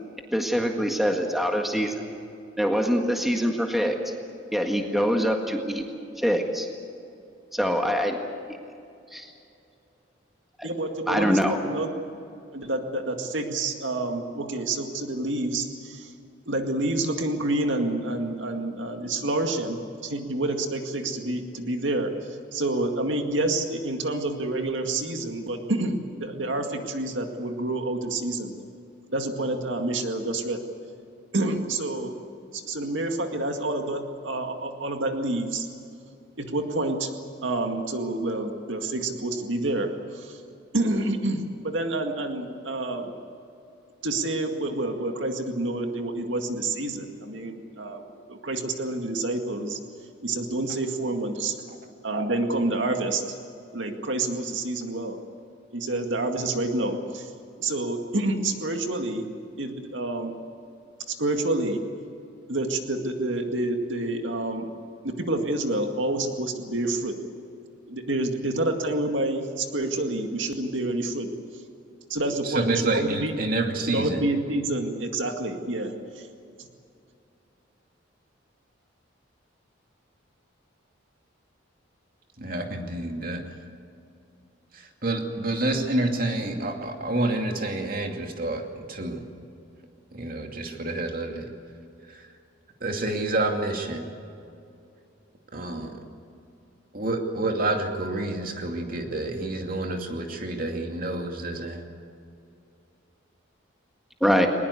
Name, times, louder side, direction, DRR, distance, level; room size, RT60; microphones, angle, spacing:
voice 1, 0.3-2.0 2.6-4.1 4.5-5.8 6.2-6.7 7.5-8.2 8.5-8.6 9.1-9.3 10.6-10.7 11.1-11.6 104.2-104.5, equal, ahead, 2 dB, 1.7 m, -24 dB
voice 2, 10.6-11.4 11.7-11.9 12.5-16.1 16.5-22.1 22.5-28.5 29.1-30.6 31.3-32.1 32.5-35.7 36.4-37.1 37.4-40.4 40.7-43.1 44.0-49.8 50.2-51.6 52.0-53.4 53.7-55.2 55.7-57.3 57.6-59.3 59.6-60.3 61.1-61.8 62.5-64.7 65.0-67.2 67.9-71.3 72.1-73.3 73.9-76.3, right 2 dB, 70° right, 4 dB, 2.1 m, -28 dB
voice 3, 72.4-74.2 82.4-83.4 84.7-89.2 90.1-91.5 92.1-92.3 92.8-94.0 95.5-96.1 96.9-101.9, right 2 dB, 45° right, 3 dB, 2.5 m, -28 dB
20.5 x 20.5 x 8.4 m, 2.6 s
head